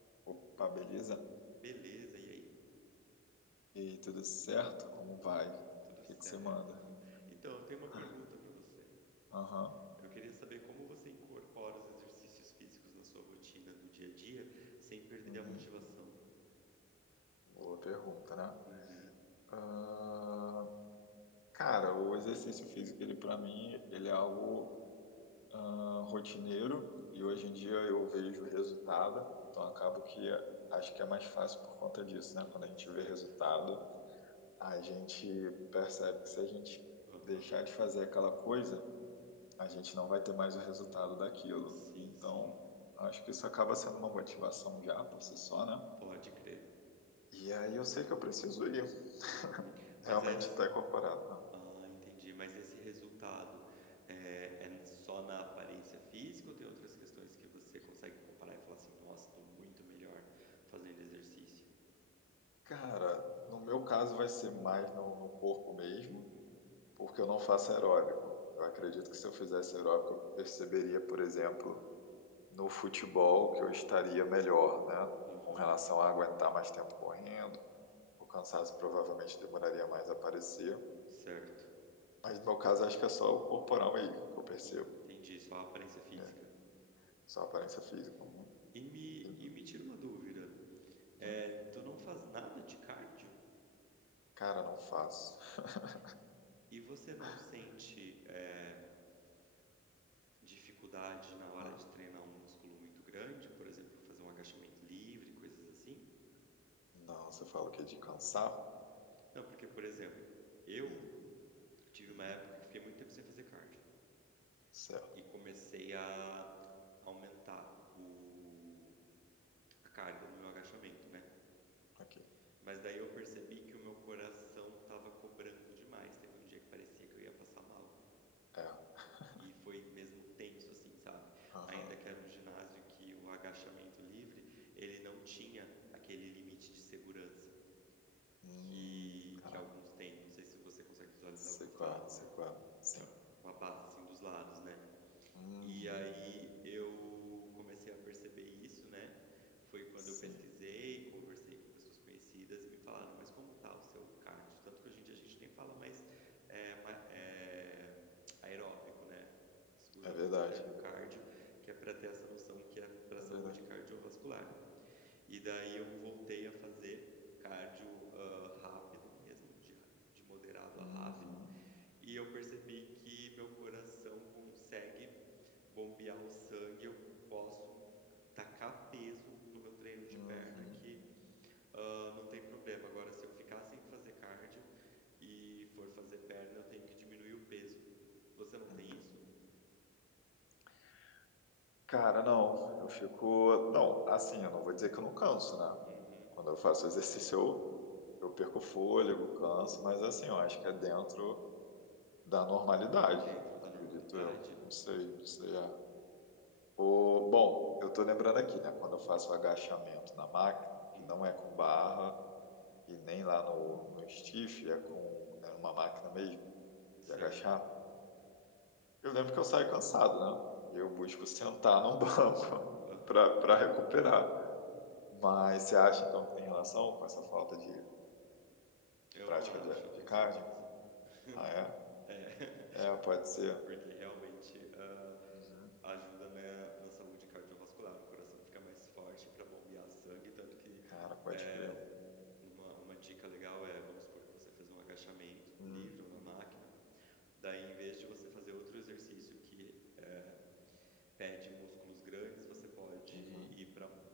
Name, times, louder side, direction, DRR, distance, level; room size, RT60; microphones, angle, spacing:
voice 1, 0.3-1.2 3.7-5.6 6.3-6.8 7.9-8.0 9.3-9.7 15.3-15.6 17.5-18.6 19.5-20.7 21.5-24.7 25.5-29.3 29.5-30.4 30.7-33.8 34.6-36.8 37.3-38.8 39.6-42.6 43.0-45.8 47.3-49.7 50.0-51.4 62.7-66.3 67.0-68.2 68.6-71.8 72.5-75.1 75.5-77.6 78.3-80.8 82.2-84.9 86.2-86.3 87.3-88.5 89.2-89.4 94.4-96.1 97.2-97.3 101.6-101.7 106.9-108.6 114.7-115.1 122.0-122.2 128.5-129.4 131.5-131.9 138.4-139.6 141.8-142.0 142.4-142.6 142.8-143.0 145.3-145.8 150.3-150.4 160.0-160.5 163.3-163.6 170.8-171.4 180.1-180.7 188.7-188.8 191.0-191.1 191.9-195.8 196.4-197.6 198.2-201.4 202.3-203.3 203.8-204.4 204.7-205.8 206.8-210.6 211.0-212.1 212.9-216.4 217.1-217.6 219.0-220.4 220.7-222.6 223.1-224.5 225.1-227.8 229.3-229.8 230.1-230.5 231.4-231.7 232.8-233.6 235.5-235.7 240.9-241.7 245.6-245.9 253.1-253.5, left 5 dB, 70° left, 13 dB, 0.4 m, -36 dB
voice 2, 1.6-2.5 5.9-8.9 10.0-16.2 18.7-19.1 27.1-27.5 32.8-33.2 37.1-37.5 41.7-42.6 46.0-46.6 49.3-50.4 51.5-61.6 66.1-66.5 68.8-69.2 75.3-75.7 81.1-81.7 84.6-86.5 88.1-88.2 88.7-90.5 90.8-93.4 96.7-98.9 100.4-106.0 109.3-110.2 110.7-111.0 111.9-113.8 115.1-116.5 117.0-117.7 117.9-118.9 119.9-121.2 122.4-127.9 129.4-135.7 136.0-137.5 138.5-142.3 142.9-143.1 143.4-144.8 145.2-159.3 159.8-164.5 164.8-167.0 167.4-169.9 170.1-175.1 175.4-177.0 177.3-177.8 178.4-188.1 188.4-189.1 195.9-196.3 203.3-204.6 210.9-211.4 217.0-217.4 222.9-223.3 229.1-230.5 231.0-231.4 232.1-232.8 233.7-235.5 235.8-241.8 242.4-250.4 250.7-253.9, right 3 dB, 40° right, 6 dB, 0.6 m, -52 dB
9.3 x 7.0 x 4.1 m, 2.5 s
head